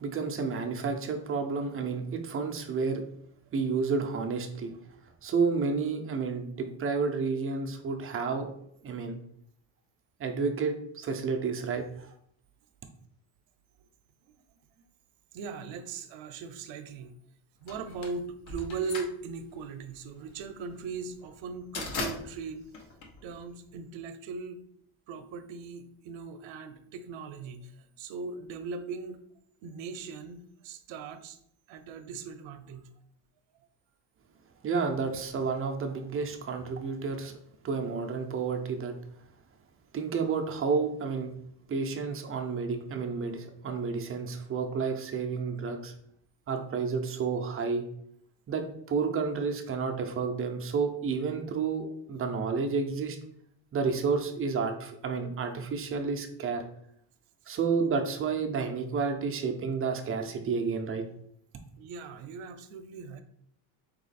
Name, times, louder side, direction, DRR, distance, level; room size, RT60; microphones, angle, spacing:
voice 1, 0.0-3.0 3.5-4.7 5.2-8.5 8.8-9.2 10.2-12.1 34.6-37.3 37.6-38.9 39.9-41.3 41.7-45.9 46.5-47.8 48.5-53.2 53.7-56.6 57.5-61.0, right 5 dB, 30° right, 4 dB, 0.4 m, -30 dB
voice 2, 15.3-17.1 17.6-22.7 23.2-24.6 25.1-29.2 29.6-31.4 31.7-32.9 61.8-63.2, right 4 dB, 70° right, 10 dB, 0.6 m, -39 dB
sound 1, 17.7-23.8, left 3 dB, 75° left, 1.1 m, -39 dB
3.9 x 3.0 x 4.0 m, 0.70 s
cardioid pair, 150°, 48 cm